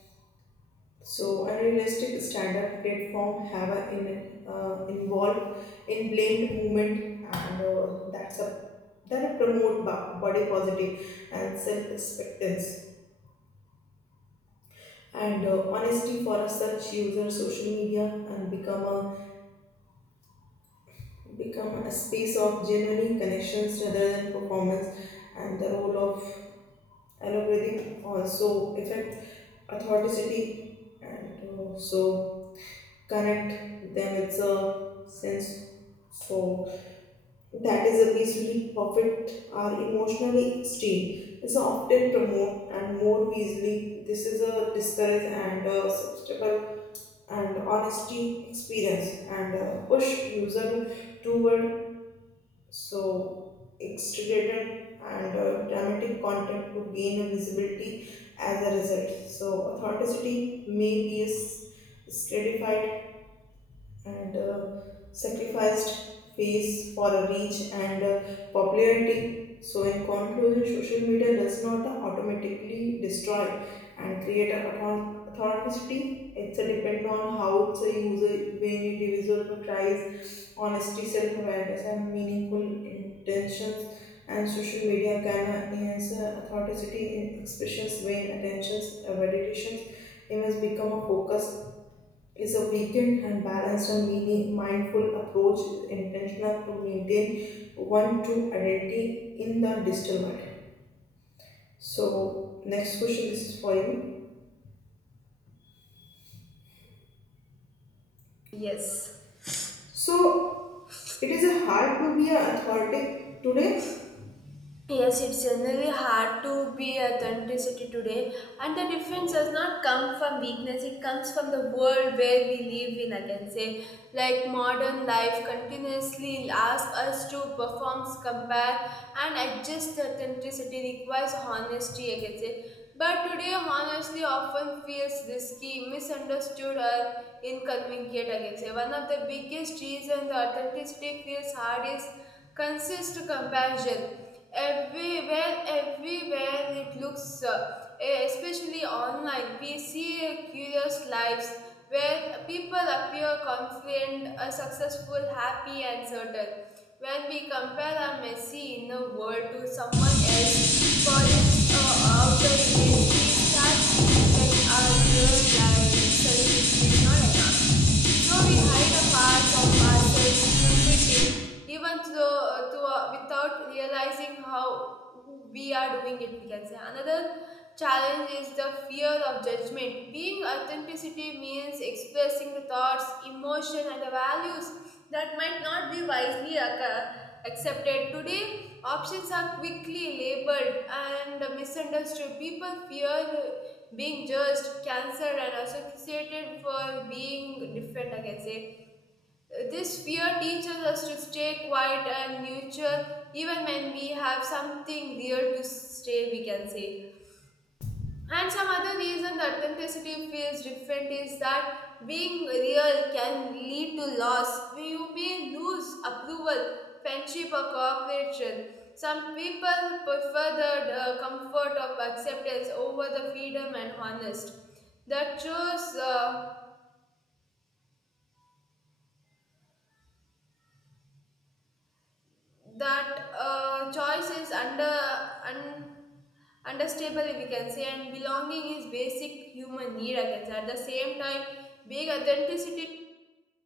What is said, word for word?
So, unrealistic standard platform have a in uh, involved in blamed movement, and uh, that's a that promote bo- body positive and self acceptance and uh, honesty for a such user. Social media and become a become a space of genuine connections rather than performance, and the role of algorithm also affect authenticity, and uh, so connect them it's a sense. So that is a visually perfect or emotionally extreme is often promote and more easily this is a discourage and uh, substantial and honesty experience and uh, push user toward so extricated and uh, dramatic content to gain a visibility as a result. So authenticity may be s- stratified and uh, sacrificed face for a reach and uh, popularity. So, in conclusion, social media does not automatically destroy and create a author- authenticity. It's a depend on how it's a user when individual tries honesty, self awareness, and meaningful intentions. And social media can uh, enhance uh, authenticity in expressions when attentions, uh, validations, image become a focus is a weekend and balanced and meaning mindful approach is intentional to maintain one true identity in the digital world. So next question this is for you. Yes. So it is a hard to be a authentic today. Yes, it's generally hard to be authenticity today, and the difference does not come from weakness. It comes from the world where we live in. I can say, like modern life continuously asks us to perform, compare, and adjust. Authenticity requires honesty. I can say, but today, honestly, often feels risky, misunderstood, or inconvenient. I can say one of the biggest reasons the authenticity feels hard is consist comparison everywhere everywhere it looks uh, eh, especially online we see uh, curious lives where people appear confident uh, successful happy and certain when we compare our messy inner world to someone else polished uh, outer image we start feeling like our real life self is not enough so we hide a part of ourselves to fit in, even though uh, to, uh, without realizing how we are doing it. We can say another challenge is the fear of judgment. Being authenticity means expressing the thoughts, emotion, and the values that might not be wisely ac- accepted today. Options are quickly labeled and misunderstood. People fear being judged, cancelled, and associated for being different. I can say this fear teaches us to stay quiet and neutral even when we have something real to stay. We can say and some other reason the authenticity feels different is that being real can lead to loss. You may lose approval, friendship, or cooperation. Some people prefer the uh, comfort of acceptance over the freedom and honest. That shows. Uh, that uh, choice is under un, understandable we can say and belonging is basic human need I can say at the same time being authenticity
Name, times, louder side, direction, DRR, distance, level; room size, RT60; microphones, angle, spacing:
voice 1, 1.0-8.5 9.0-12.7 14.7-19.3 20.9-26.4 27.2-29.4 29.7-30.6 31.0-32.2 32.5-32.8 33.1-34.8 35.1-35.6 36.1-37.0 37.5-46.6 46.9-51.7 52.7-53.3 53.8-62.9 64.0-64.7 65.1-66.0 66.4-69.3 69.6-76.1 76.3-91.5 92.4-100.5 101.4-101.5 101.8-102.4 102.6-104.0 105.9-106.1 109.9-110.5 111.2-113.1 113.4-113.8 114.2-114.3 119.1-119.4 207.8-208.1, left 3 dB, 55° left, -1 dB, 0.6 m, -28 dB
voice 2, 108.5-109.1 109.4-109.7 110.9-111.2 113.8-113.9 114.4-137.1 137.4-144.0 144.5-147.6 148.0-156.5 157.0-167.5 168.2-171.3 171.7-174.8 175.3-188.5 188.8-193.5 193.9-198.6 199.5-203.0 203.3-206.9 208.3-211.6 212.0-216.7 217.0-218.6 219.0-224.4 225.1-226.4 232.6-235.9 236.6-242.8, equal, ahead, 0 dB, 0.6 m, -31 dB
sound 1, 159.9-171.2, left 1 dB, 20° left, 1.0 m, -21 dB
4.8 x 3.2 x 2.6 m, 1.2 s
cardioid pair, 105°, 12 cm